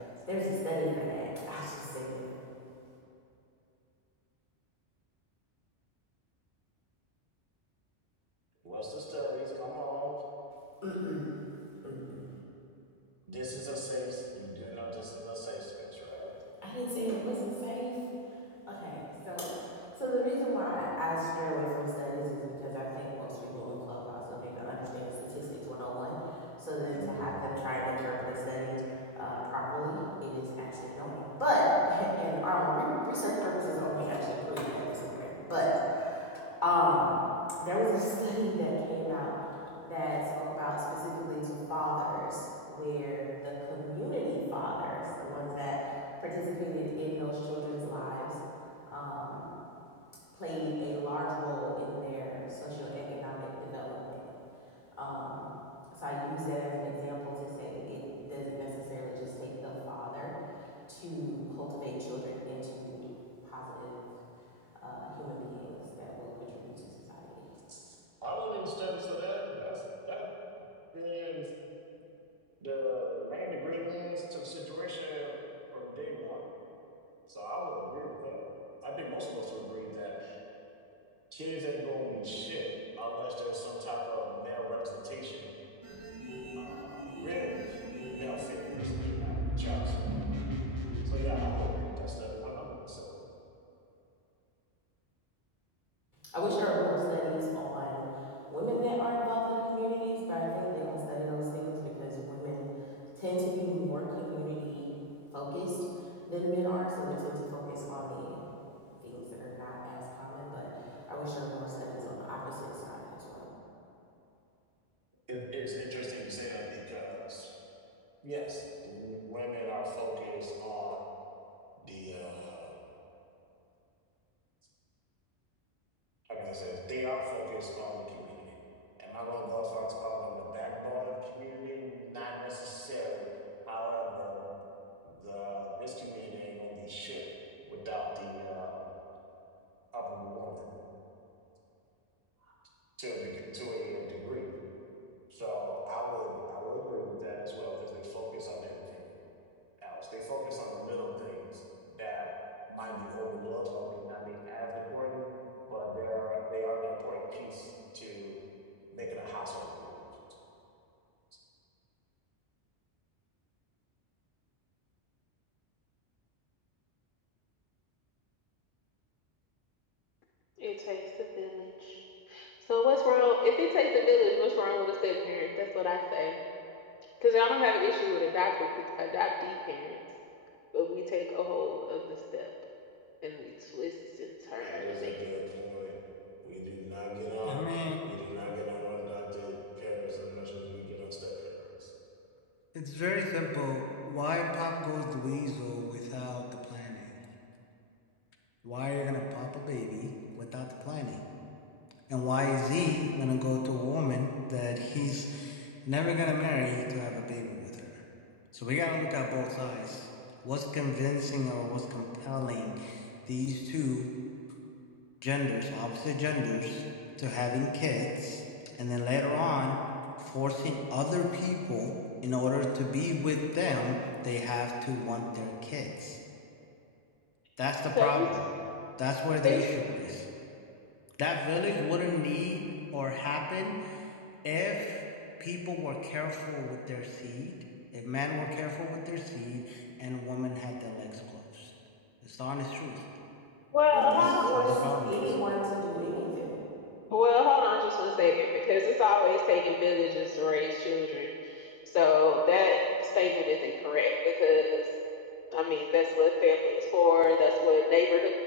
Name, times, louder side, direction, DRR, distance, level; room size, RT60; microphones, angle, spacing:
voice 1, 0.3-2.1 10.8-11.3 11.8-12.3 16.6-17.9 18.7-19.5 20.0-25.1 25.3-26.2 26.6-37.2 37.6-39.3 39.8-41.4 41.7-42.4 42.7-48.3 48.9-49.5 50.4-54.0 55.0-55.5 56.0-58.0 58.3-60.3 60.9-63.0 63.5-64.0 64.8-66.7 96.3-98.0 98.5-102.7 103.2-104.9 105.3-105.7 106.3-108.4 109.0-110.7 111.1-113.0 113.3-113.4 243.9-244.7 245.0-246.6, equal, 40° left, -7 dB, 2.7 m, -34 dB
voice 2, 8.6-10.2 13.3-16.3 26.9-27.4 67.7-68.0 68.2-70.3 70.9-71.5 72.6-76.5 77.3-78.5 78.8-80.4 81.3-82.7 83.0-85.5 86.6-87.8 88.1-90.2 91.0-93.2 115.3-117.5 118.2-121.0 121.8-122.8 126.2-128.5 129.0-133.3 133.7-134.5 135.0-137.2 137.7-138.9 139.9-140.7 143.0-144.5 145.3-149.1 149.8-151.6 151.9-152.3 152.7-155.2 155.7-158.4 158.9-160.0 184.6-186.0 186.4-187.6 188.0-191.9, equal, 55° right, -3 dB, 1.6 m, -38 dB
sound 1, 85.8-91.7, equal, 30° right, 1.0 m, -35 dB
voice 3, 170.6-171.0 171.4-172.0 172.3-176.4 177.2-178.7 179.0-180.0 180.7-182.0 182.3-182.5 183.2-183.9 184.2-185.1 228.0-228.3 229.4-229.6 243.7-244.4 247.1-252.8 253.1-254.8 255.5-258.3, left 5 dB, 60° left, 3 dB, 0.6 m, -27 dB
voice 4, 187.4-188.0 192.7-197.2 198.6-200.1 200.4-201.2 202.1-208.0 208.5-210.1 210.4-214.1 215.2-216.8 217.2-218.4 218.8-219.8 220.2-221.9 222.2-224.0 224.2-226.2 227.6-228.4 229.0-230.3 231.2-232.6 232.9-234.1 234.4-235.0 235.4-237.5 237.9-241.7 242.2-243.0 244.1-245.1, left 4 dB, 75° left, 2 dB, 1.0 m, -33 dB
11.5 x 11.0 x 2.7 m, 2.8 s
omnidirectional pair, 1.2 m